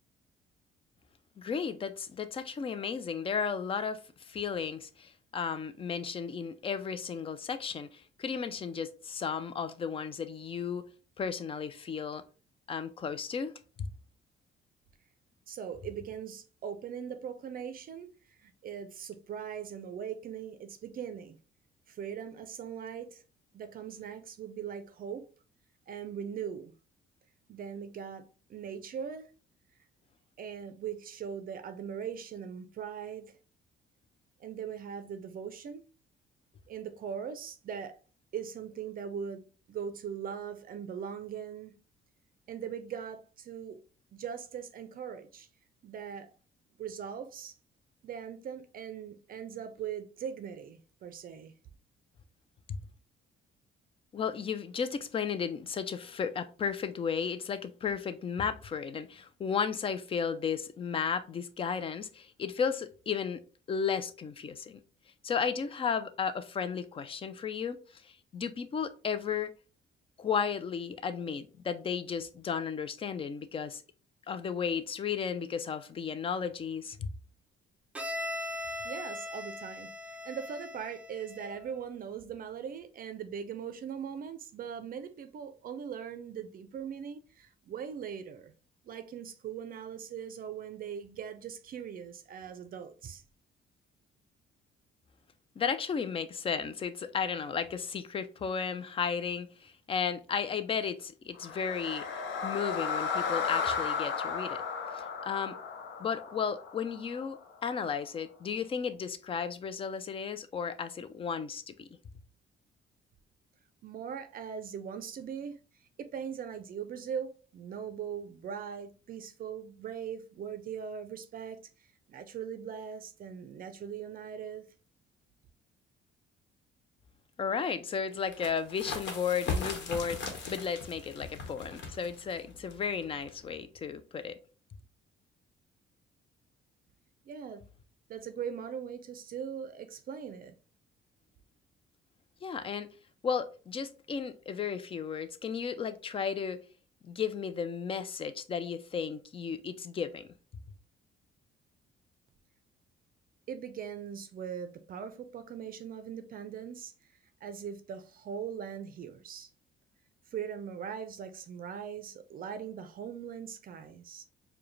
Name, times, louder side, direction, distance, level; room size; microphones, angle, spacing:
voice 1, 1.4-10.9 11.2-12.2 12.7-13.5 52.7-52.8 54.1-63.4 63.7-64.8 65.2-69.5 70.2-73.8 74.3-77.1 95.6-102.1 102.4-104.6 104.9-105.6 106.0-111.9 127.4-134.4 142.4-142.9 143.2-146.6 147.0-150.3, left 6 dB, 30° left, 0.4 m, -34 dB
voice 2, 15.5-21.4 21.9-23.2 23.5-25.3 25.9-26.7 27.5-29.3 30.4-33.3 34.4-35.8 36.7-38.0 38.3-41.7 42.5-43.8 44.1-45.5 45.8-46.3 46.8-47.6 48.0-51.5 78.5-88.5 88.8-93.2 113.8-115.6 116.0-121.6 122.1-124.7 137.2-137.6 138.1-140.5 153.5-156.9 157.4-159.5 160.3-164.2, right 8 dB, 50° right, 0.5 m, -40 dB
Bowed string instrument, 77.9-81.7, left 1 dB, 5° right, 0.7 m, -39 dB
sound 1, 101.4-107.5, left 6 dB, 90° left, 0.7 m, -34 dB
sound 2, 128.2-133.6, left 4 dB, 70° left, 1.1 m, -39 dB
4.7 x 2.2 x 3.1 m
cardioid pair, 130°, 19 cm